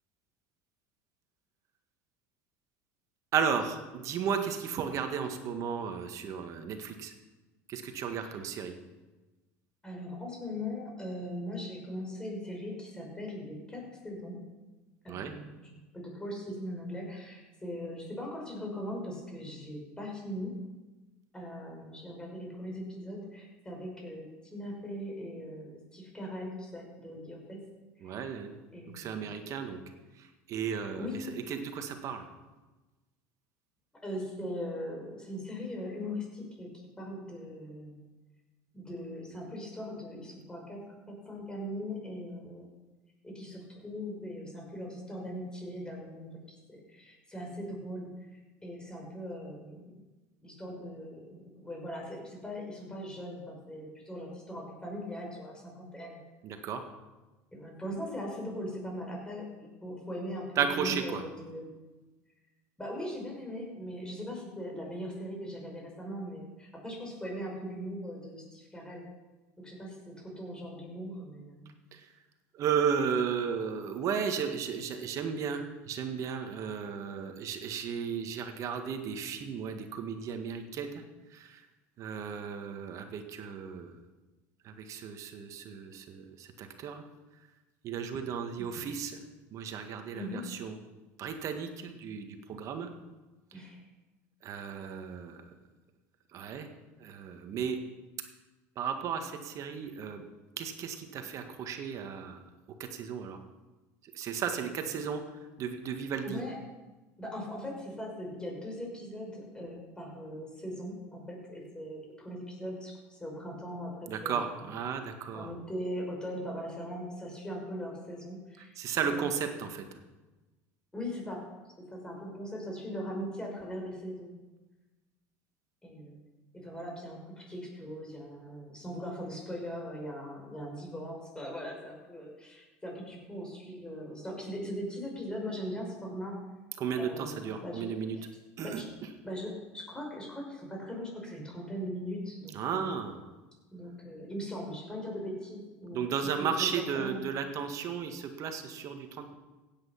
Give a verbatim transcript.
Alors, dis-moi qu'est-ce qu'il faut regarder en ce moment euh, sur euh, Netflix? Qu'est-ce que tu regardes comme série? Alors en ce moment, heu, moi j'ai commencé une série qui s'appelle Les quatre saisons, Ouais. heu, je The Four Seasons en anglais. C'est, heu, je sais pas encore si je recommande parce que j'ai pas fini. Hem, j'ai regardé les premiers épisodes. C'est avec, heu, Tina Fey et heu, Steve Carell, tu sais, de The Office Ouais. Donc c'est et américain, donc. Et, euh, et, oui, ça- et quel- de quoi ça parle? heu, c'est, heu, c'est une série, heu, humoristique, heu, qui parle de de c'est un peu l'histoire de ils sont quoi? quatre, quatre, cinq amis et heu et qui se retrouvent et heu, c'est un peu leurs histoires d'amitié, d'amour et puis c'est c'est assez drôle et c'est un peu, hem, l'histoire de ouais voilà, c'est c'est pas ils sont pas jeunes, enfin c'est plutôt leurs histoires un peu familiales, ils sont la cinquantaine D'accord. et voilà. Pour l'instant, c'est assez drôle, c'est pas mal. Après, il faut faut aimer un peu T'as accroché, l'humour, quoi. heu, de bah oui, j'ai bien aimé, mais je sais pas si c'est la meilleure série que j'ai regardée récemment, mais après je pense qu'il faut aimer un peu l'humour, heu, de Steve Carell. Donc je sais pas si c'est trop ton genre d'humour, mais heu Euh, ouais, j'ai- j'ai- j'ai- j'aime bien, j'aime bien. Euh, j'ai j'ai- j'ai regardé des films, ouais, des comédies américaines euh, avec euh, avec ce, ce- ce- ce- cet acteur. Il a joué dans The Office. Moi, j'ai regardé la mmh version britannique du, du programme. Euh, ouais, euh, mais par rapport à cette série, euh, qu'est-ce qu'est-ce qui t'a fait accrocher à- aux quatre saisons alors? C'est c'est ça, c'est les quatre saisons de, de Vivaldi. Ouais. Bah, en en fait, c'est ça, c'est il y a deux épisodes, heu, par, heu, saison, en fait et c'est les premiers épisodes, je crois que c'est au printemps, après c'est, D'accord. heu, Ah, en d'accord. été, automne, enfin voilà, c'est vraiment ça suit un peu leur saison C'est ça le et heu concept en fait. oui, c'est ça, c'est ça, c'est un peu le concept, ça suit leur amitié à travers des saisons et heu et enfin voilà, puis il y a un couple qui explose, il y a sans vouloir faire de spoiler, heu, il y a un il y a un divorce, enfin voilà, c'est un peu, heu, c'est un peu du coup on suit le l'histoire puis c'est des c'est des petits épisodes, moi j'aime bien ce format. Combien de temps ça Heu, dure? bah, je Combien de minutes? bah, je bah, je je crois que je crois qu'ils sont pas très longs, je crois que c'est une trentaine de minutes donc heu Ah! donc heu, il me semble, j'ai pas envie de dire de bêtises, mais Donc dans un je je marché de, de regarde l'attention, il se place sur du trente.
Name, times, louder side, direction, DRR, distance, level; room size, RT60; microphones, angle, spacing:
voice 1, 3.3-7.1 7.7-8.7 15.1-15.3 28.0-28.5 28.9-29.8 30.5-32.2 56.4-56.8 60.6-61.2 72.6-80.9 81.3-81.5 82.0-83.9 84.7-87.0 87.8-89.2 89.5-90.8 91.2-92.9 94.4-95.4 96.3-96.7 97.0-97.8 98.8-100.2 100.6-102.4 102.9-103.4 104.2-105.2 105.6-106.4 114.1-115.5 118.8-119.8 136.8-138.2 138.6-139.1 142.5-143.2 145.9-149.3, right 7 dB, 50° right, 6 dB, 1.7 m, -34 dB
voice 2, 9.8-14.4 15.0-15.7 15.9-20.5 21.3-27.6 28.0-28.2 28.7-29.4 31.0-31.2 33.9-36.7 37.0-38.0 38.7-42.7 43.2-48.1 48.6-49.9 50.4-56.2 57.5-61.7 62.8-69.0 69.6-71.7 88.6-88.8 90.1-90.4 93.5-93.8 106.2-106.6 107.2-114.8 115.3-118.7 119.0-119.6 120.9-121.4 121.8-124.3 125.8-126.2 126.5-136.3 137.0-138.3 138.6-138.9 139.2-142.9 143.7-147.3, equal, 10° left, 0 dB, 5.8 m, -40 dB
16.0 x 9.1 x 5.9 m, 1.2 s
supercardioid pair, 95°, 7 cm